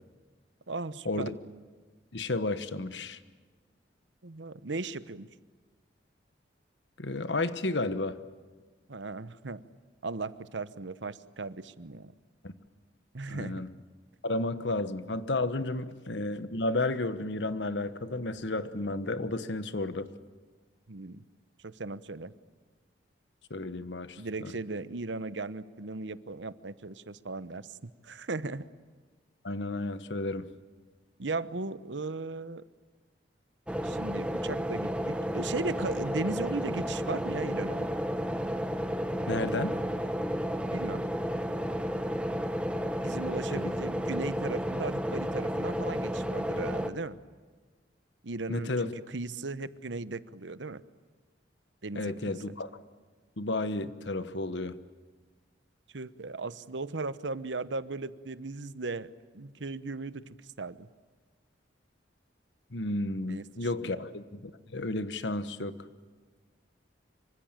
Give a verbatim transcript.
Ah, süper. Orada işe başlamış. Ha, ne iş yapıyormuş? Ee, I T galiba. Ha, Allah kurtarsın be Farsız kardeşim ya. Aynen. Aramak lazım. Hatta az önce e, bir haber gördüm İran'la alakalı. Mesaj attım ben de. O da seni sordu. Hmm, çok selam söyle. Söyleyeyim Direkt başta. şeyde İran'a gelme planı yap- yapmaya çalışıyoruz falan dersin. Aynen aynen söylerim. Ya bu e, şimdi uçakla gittik. Şeyle ka- deniz yoluyla geçiş var mı ya İran'a? Nereden? Bilmem. Bizim ulaşabileceğimiz güney tarafında artık Beri tarafından falan geçiş vardır herhalde değil mi? Ne İran'ın taraf? çünkü kıyısı hep güneyde kalıyor değil mi? Denize Evet ya kıyısı. Dubai, Dubai tarafı oluyor. Tüh be, aslında o taraftan bir yerden böyle denizle ülkeye girmeyi de çok isterdim. Hmm, Deniz yok ya. taşımayı. Öyle bir şans yok.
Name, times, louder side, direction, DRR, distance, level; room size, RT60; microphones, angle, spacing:
voice 1, 0.7-1.3 4.2-5.3 8.9-9.6 10.0-12.1 13.1-13.6 20.9-21.2 21.6-22.3 24.2-28.7 31.2-32.6 33.8-37.9 40.7-41.0 43.0-47.2 48.2-50.8 51.8-52.5 55.9-60.9 63.3-64.0, right 3 dB, 80° right, 15 dB, 1.0 m, -37 dB
voice 2, 2.1-3.2 7.0-8.2 12.4-12.5 13.3-13.7 14.2-20.1 23.5-24.2 29.4-30.5 39.3-39.8 43.5-43.7 48.5-48.9 51.9-52.7 53.4-54.8 62.7-65.7, left 2 dB, 70° left, 12 dB, 1.3 m, -32 dB
sound 1, 33.7-46.9, equal, 5° right, 1.3 m, -32 dB
25.5 x 24.5 x 9.0 m, 1.4 s
head